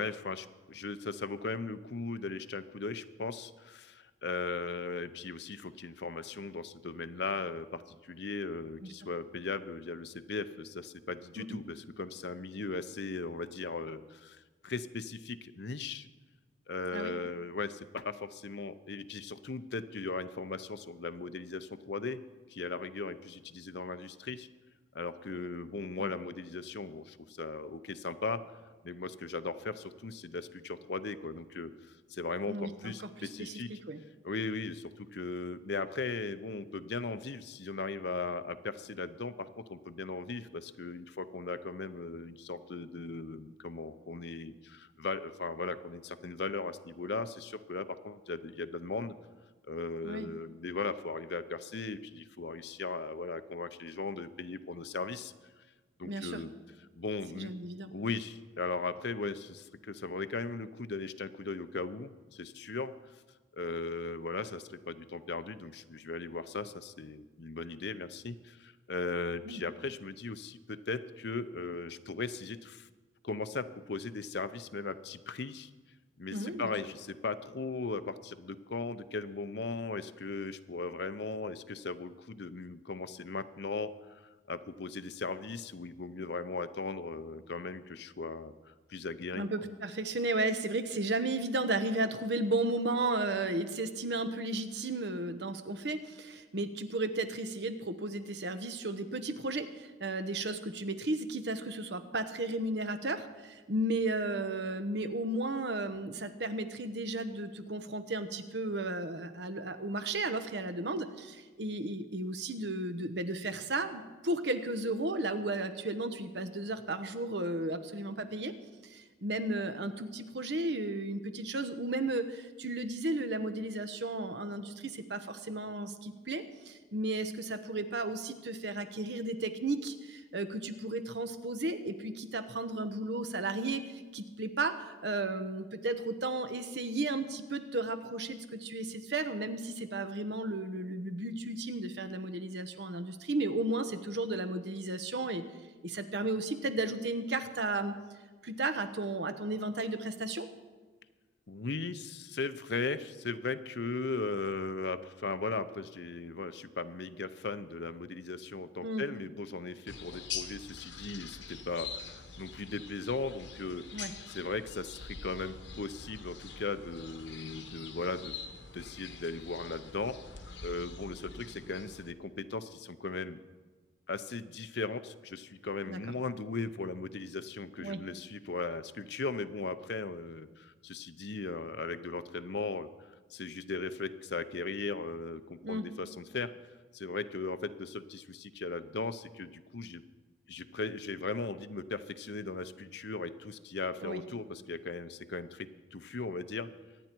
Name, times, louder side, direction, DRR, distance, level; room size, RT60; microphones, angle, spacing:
voice 1, 0.0-16.1 16.7-22.2 22.5-24.5 24.9-28.4 28.8-31.7 32.1-33.7 34.2-49.1 49.7-55.3 56.0-56.5 57.0-57.5 57.9-62.9 63.5-72.9 73.2-75.7 76.2-89.5 151.5-163.9 164.3-168.3 168.7-173.4 174.1-186.5 186.9-190.0 190.5-196.7, left 3 dB, 60° left, 14 dB, 0.6 m, -38 dB
voice 2, 32.5-34.0 50.0-50.3 56.0-56.4 57.3-57.9 69.5-69.6 76.3-76.7 89.3-118.5 118.8-145.4 145.8-147.9 148.4-150.5 158.8-159.0 163.9-164.1 175.9-176.0 177.8-178.0 185.6-185.8 194.0-194.2, right 2 dB, 65° right, 9 dB, 1.0 m, -34 dB
sound 1, 159.9-172.1, left 6 dB, 80° left, 1.3 m, -45 dB
24.0 x 10.0 x 4.5 m, 1.3 s
head